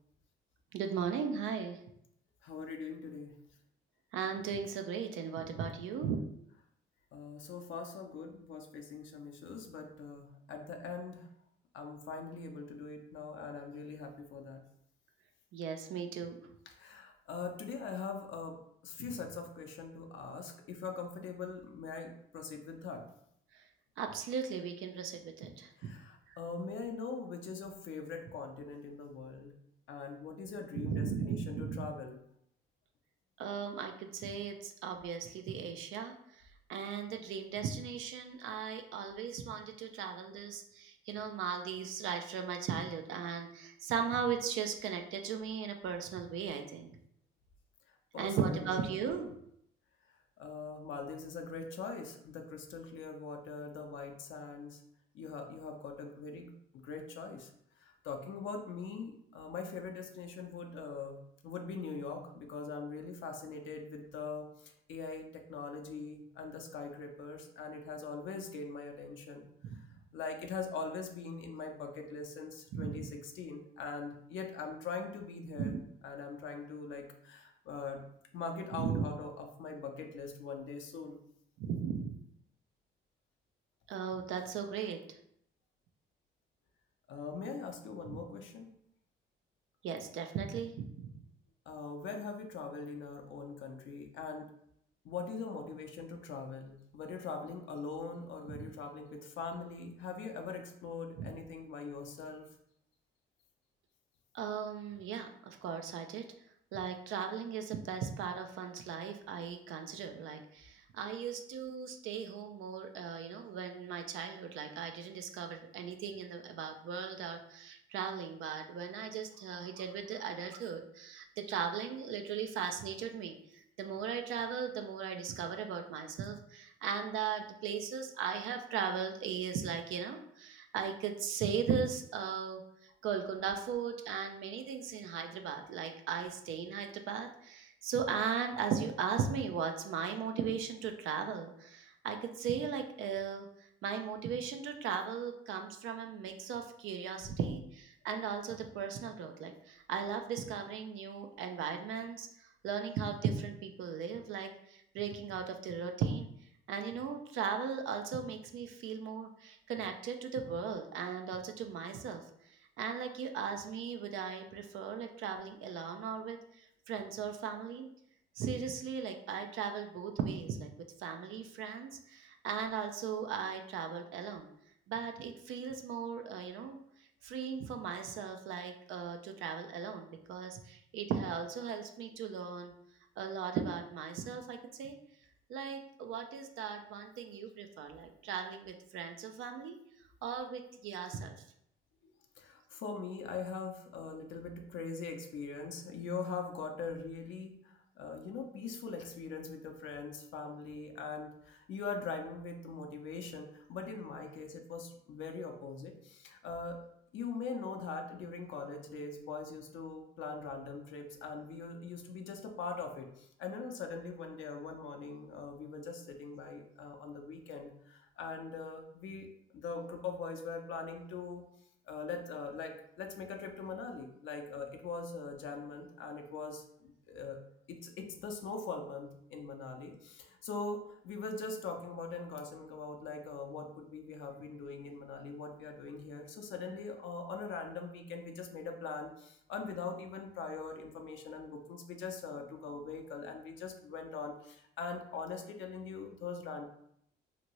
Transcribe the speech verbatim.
Good morning. Hi. How are you doing today? I'm doing so great. And what about you? Uh, so far, so good. Was facing some issues, but uh, at the end, I'm finally able to do it now, and I'm really happy for that. Yes, me too. Uh, today, I have a few sets of questions to ask. If you're comfortable, may I proceed with that? Absolutely, we can proceed with it. Uh, may I know which is your favorite continent in the world, and what is your dream destination to travel? Um, I could say it's obviously the Asia and the dream destination. I always wanted to travel this, you know, Maldives right from my childhood, and somehow it's just connected to me in a personal way, I think. And what about Personally, you? Uh, Maldives is a great choice. The crystal clear water, the white sands. You have you have got a very great choice. Talking about me, uh, my favorite destination would uh, would be New York because I'm really fascinated with the A I technology and the skyscrapers, and it has always gained my attention. Like it has always been in my bucket list since twenty sixteen, and yet I'm trying to be there, and I'm trying to like uh, mark it out out of, of my bucket list one day soon. Oh, that's so great. Uh, may I ask you one more question? Yes, definitely. Uh, where have you traveled in our own country, and what is your motivation to travel? Were you traveling alone or were you traveling with family? Have you ever explored anything by yourself? Um, yeah, of course I did. Like traveling is the best part of one's life, I consider. Like I used to stay home more, uh, you know, when my childhood, like I didn't discover anything in the about world or traveling. But when I just uh, hit it with the adulthood, the traveling literally fascinated me. The more I travel, the more I discover about myself, and that the places I have traveled is like you know, I could say this. Uh, Golconda Fort, and many things in Hyderabad. Like I stay in Hyderabad. So, and as you asked me, what's my motivation to travel? I could say like uh, my motivation to travel comes from a mix of curiosity and also the personal growth. Like I love discovering new environments, learning how different people live, like breaking out of the routine. And you know, travel also makes me feel more connected to the world and also to myself. And like you asked me, would I prefer like traveling alone or with friends or family? Seriously, like I travel both ways, like with family, friends, and also I traveled alone. But it feels more, uh, you know, freeing for myself, like uh, to travel alone because it also helps me to learn a lot about myself. I could say, like, what is that one thing you prefer, like traveling with friends or family, or with yourself? For me, I have a little bit crazy experience. You have got a really, uh, you know, peaceful experience with your friends, family, and you are driving with motivation. But in my case, it was very opposite. Uh, you may know that during college days, boys used to plan random trips, and we u- used to be just a part of it. And then suddenly one day, one morning, uh, we were just sitting by uh, on the weekend, and uh, we, the group of boys, were planning to uh, let's uh, like let's make a trip to Manali. Like uh, it was uh, Jan month, and it was uh, it's it's the snowfall month in Manali. So we were just talking about and gossiping about like uh, what could be we have been doing in Manali, what we are doing here. So suddenly uh, on a random weekend, we just made a plan, and without even prior information and bookings, we just uh, took our vehicle and we just went on. And honestly telling you, those ran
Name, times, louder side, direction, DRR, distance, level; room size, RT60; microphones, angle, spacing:
voice 1, 0.7-1.8 4.1-6.2 15.5-16.4 19.0-19.1 23.5-23.7 24.0-25.9 26.3-26.4 30.7-31.9 33.4-46.9 48.2-49.3 72.7-73.1 75.5-75.8 78.8-79.0 81.6-82.1 83.9-85.2 88.0-88.2 89.8-91.1 98.5-98.6 101.2-101.3 104.3-106.2 106.7-156.3 156.7-167.9 168.4-170.7 171.0-174.5 174.9-176.8 177.2-182.7 183.2-185.0 185.5-189.8 190.2-191.5, right 7 dB, 80° right, 5 dB, 0.4 m, -38 dB
voice 2, 2.4-3.4 7.1-11.3 11.7-14.6 16.7-23.0 25.8-29.5 29.9-32.2 48.1-48.8 50.4-54.8 55.1-57.5 57.8-61.2 61.4-69.5 69.7-69.8 70.1-75.7 76.0-78.0 78.3-81.2 87.1-88.7 91.7-94.5 95.0-102.5 120.1-120.2 192.0-192.1 192.4-206.8 207.1-219.3 219.5-221.4 221.9-227.4 227.7-246.7, left 4 dB, 75° left, 3 dB, 0.5 m, -42 dB
2.8 x 2.6 x 2.9 m, 0.70 s
cardioid pair, 90°, 20 cm